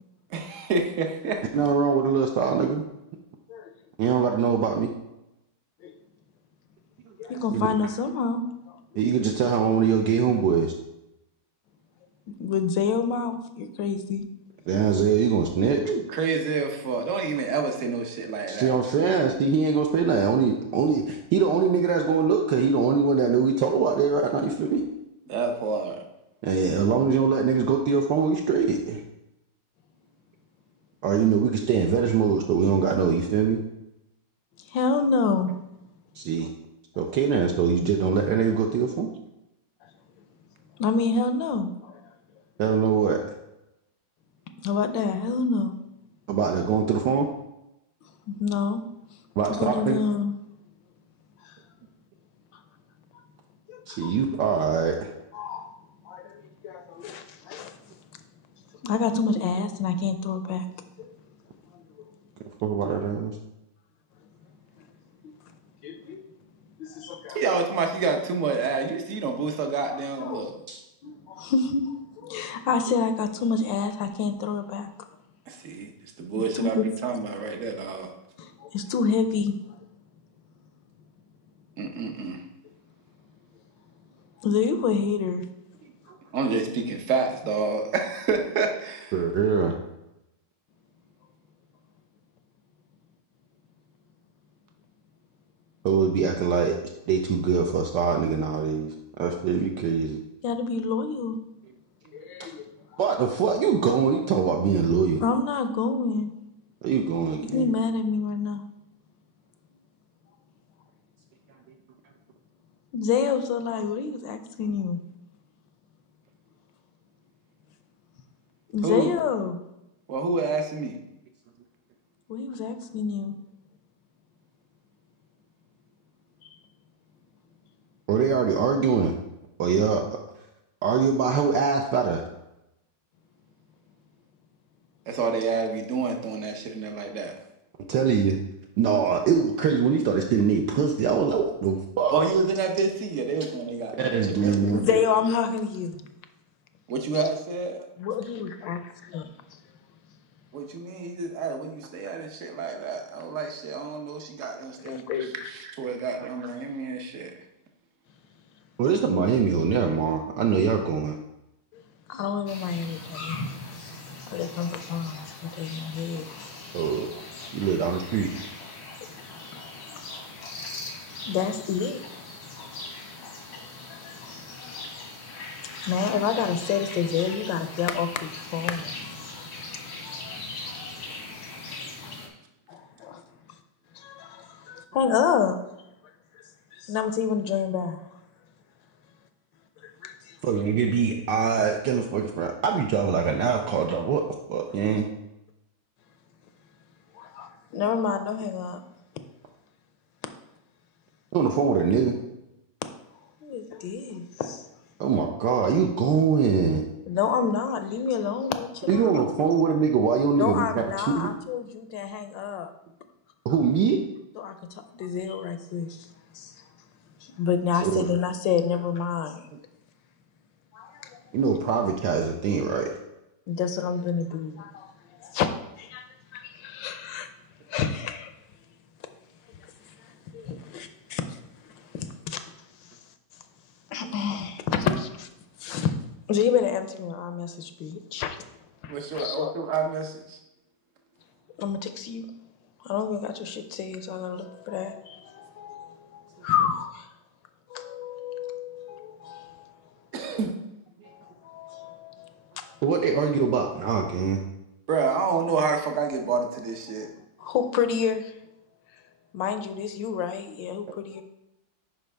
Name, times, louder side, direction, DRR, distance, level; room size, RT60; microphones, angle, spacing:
voice 1, 0.3-1.4 15.8-18.9 25.3-26.0 67.3-70.6 75.5-75.9 76.2-78.1 81.8-82.4 86.3-89.1 118.8-119.1 120.1-121.0 135.1-137.3 142.1-145.1 146.9-147.8 150.5-155.0 155.5-157.3 238.9-240.4 250.1-250.5 254.9-257.1, right 4 dB, 50° right, 5 dB, 1.0 m, -28 dB
voice 2, 1.5-2.8 4.0-4.9 7.5-7.7 9.0-10.7 14.7-15.8 18.5-24.8 26.4-29.0 31.0-33.6 36.2-36.5 37.0-39.1 42.6-43.2 46.3-47.3 49.4-50.0 53.9-55.1 62.6-63.4 70.7-70.8 89.1-89.8 95.8-96.8 97.1-98.9 99.2-100.2 102.2-102.3 103.0-105.2 106.8-107.7 128.1-129.1 129.6-130.0 130.8-132.2 137.9-138.4 138.8-142.2 144.0-144.8 156.2-156.3 158.8-161.1 166.7-167.1 167.5-168.3 190.4-195.1 201.3-202.2 205.0-206.8 208.9-210.8 211.2-211.4 213.5-214.0 217.8-218.1 221.3-222.9 252.8-254.4, right 6 dB, 70° right, 2 dB, 1.2 m, -23 dB
voice 3, 7.2-8.8 12.4-14.3 34.7-35.5 36.4-36.5 40.8-42.0 44.6-45.7 48.3-48.8 49.5-50.3 51.4-51.6 53.7-54.2 55.3-55.8 56.0-58.0 58.8-60.7 61.0-61.1 61.7-61.8 65.8-66.3 66.8-67.4 69.9-70.5 71.0-74.9 76.3-76.8 78.4-79.6 84.4-85.5 100.4-101.4 102.1-103.0 105.2-106.3 107.4-108.6 112.9-115.0 118.7-119.6 122.3-123.4 126.4-126.5 144.7-146.0 147.1-147.2 148.0-149.6 154.8-155.5 161.7-161.8 162.1-163.4 164.3-166.9 169.5-169.6 171.3-172.0 173.6-174.4 175.8-180.4 182.7-183.2 183.9-185.6 186.3-186.4 186.7-188.0 189.8-190.4 197.1-198.8 203.4-204.6 207.1-209.2 210.4-212.7 214.4-216.1 216.3-216.5 217.2-219.5 220.7-221.2 223.5-224.9 225.2-225.5 225.8-226.1 226.3-227.3 227.7-228.3 229.6-232.4 232.8-233.0 233.9-235.3 235.6-235.9 236.3-238.4 238.8-239.7 241.6-242.3 242.8-247.1 247.7-249.7 250.2-250.3 251.0-252.3 252.6-252.7 256.9-257.1 257.4-258.3 259.3-261.2, left 6 dB, 75° left, 9 dB, 1.2 m, -28 dB
sound 1, 162.5-182.3, left 3 dB, 90° left, 2.3 m, -40 dB
10.5 x 4.8 x 3.4 m, 0.89 s
omnidirectional pair, 2.2 m